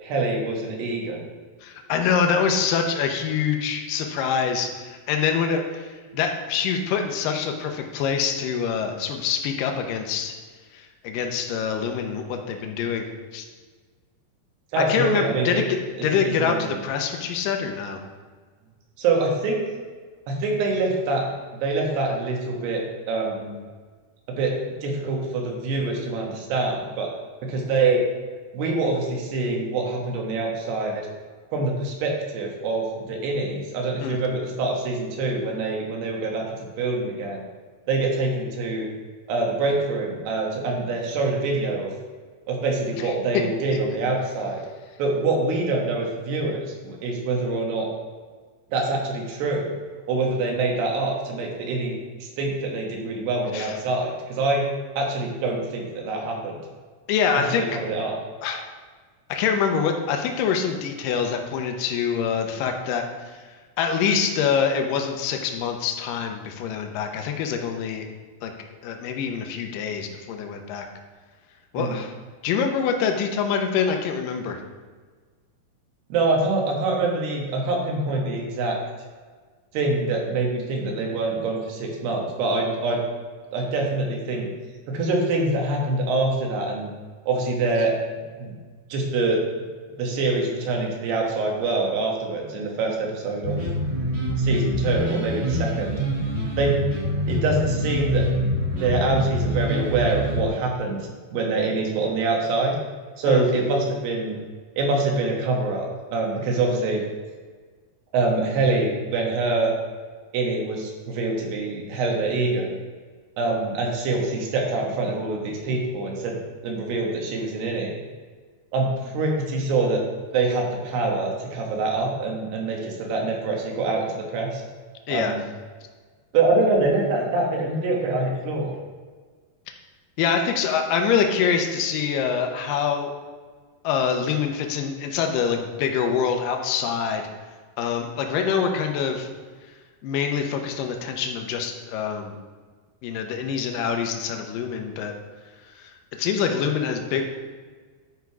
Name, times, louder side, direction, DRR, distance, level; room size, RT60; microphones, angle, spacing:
voice 1, 0.0-1.2 14.7-15.6 16.0-16.8 19.0-19.6 20.3-21.2 21.6-23.6 24.4-24.5 24.8-27.1 27.4-28.0 28.5-31.1 31.5-36.4 36.8-37.4 37.9-38.9 39.3-41.9 42.5-44.6 45.0-47.9 48.7-49.7 50.1-54.7 55.0-56.6 57.6-58.2 71.8-72.0 76.1-78.8 79.7-83.0 83.5-84.5 84.9-86.9 87.3-88.0 88.4-88.5 88.9-89.4 90.0-93.6 94.4-96.0 96.6-96.8 97.3-98.3 98.8-101.0 101.3-102.8 103.2-104.4 104.8-107.0 108.1-109.7 110.3-112.7 113.4-116.4 116.6-117.9 118.7-120.0 120.3-124.6 125.1-125.4 126.3-128.7, right 3 dB, 85° right, 0 dB, 3.5 m, -25 dB
voice 2, 1.6-10.3 10.7-13.1 13.3-13.4 14.8-15.7 16.0-18.0 34.0-34.2 42.9-43.1 53.5-53.7 57.1-57.6 58.4-58.6 59.3-63.4 63.8-68.1 68.4-68.5 68.8-70.9 71.7-72.1 72.4-74.6 103.3-103.5 125.1-125.3 130.2-133.1 133.8-137.2 137.8-139.3 140.0-142.4 143.0-145.1 145.8-145.9 146.2-147.2, left 7 dB, 75° left, 4 dB, 2.2 m, -25 dB
sound 1, 93.4-100.5, equal, 35° right, 1.5 m, -25 dB
10.5 x 4.7 x 4.7 m, 1.5 s
omnidirectional pair, 4.6 m